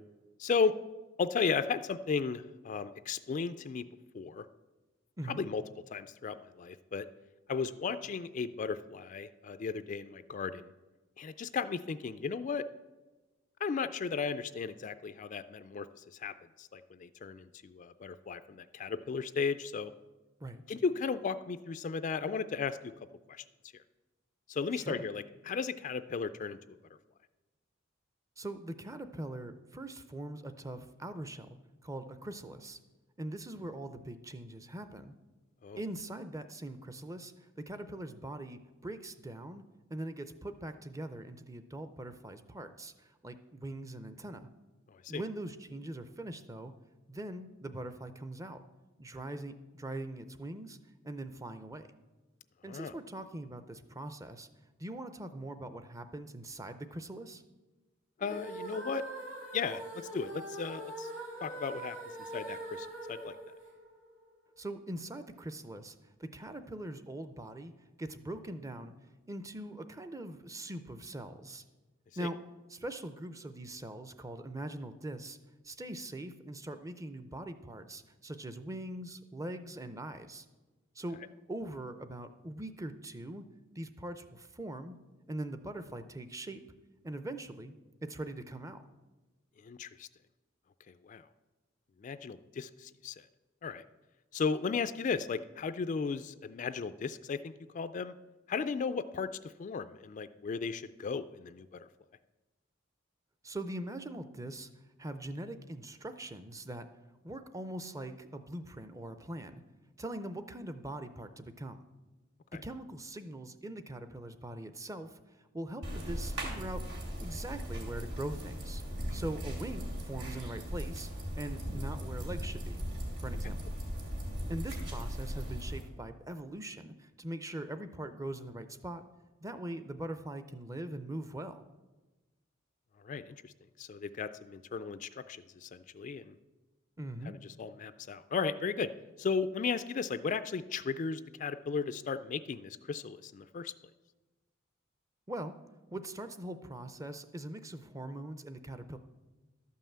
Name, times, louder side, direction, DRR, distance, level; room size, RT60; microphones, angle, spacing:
voice 1, 0.4-0.7 1.2-3.8 4.1-4.5 5.2-5.6 5.9-7.1 7.5-10.7 11.2-12.6 13.6-19.9 20.7-22.9 23.3-23.4 24.5-26.8 35.6-35.8 44.9-45.2 52.7-52.9 58.2-59.0 59.5-61.1 61.4-62.0 62.3-63.3 72.2-72.3 89.6-90.1 90.9-91.2 92.0-93.2 93.6-93.8 94.3-98.1 98.5-99.3 99.6-101.9 112.5-112.6 133.0-133.5 133.8-136.4 137.2-138.9 139.2-143.7, left 5 dB, 40° left, 12 dB, 0.3 m, -35 dB
voice 2, 24.7-25.1 28.4-31.5 31.8-32.8 33.2-35.1 35.8-39.6 39.9-44.5 45.1-46.7 47.1-48.6 49.0-50.8 51.0-51.9 52.6-54.5 54.8-57.4 64.6-67.7 68.0-68.9 69.3-71.6 72.2-72.4 72.7-75.4 75.6-80.5 81.0-81.2 81.5-83.4 83.8-85.0 85.3-86.6 87.0-87.7 88.0-88.8 103.4-104.7 105.0-106.9 107.2-109.6 110.0-111.8 112.5-115.2 115.5-116.8 117.2-118.8 119.1-121.1 121.3-122.9 123.2-123.7 124.5-129.1 129.4-131.6 137.0-137.4 145.3-145.5 145.9-149.0, right 1 dB, 15° right, 10 dB, 0.5 m, -42 dB
sound 1, 58.2-64.3, right 2 dB, 85° right, 2.8 m, -43 dB
sound 2, 115.8-125.8, equal, 60° right, 2.8 m, -38 dB
12.5 x 5.6 x 7.4 m, 1.2 s
head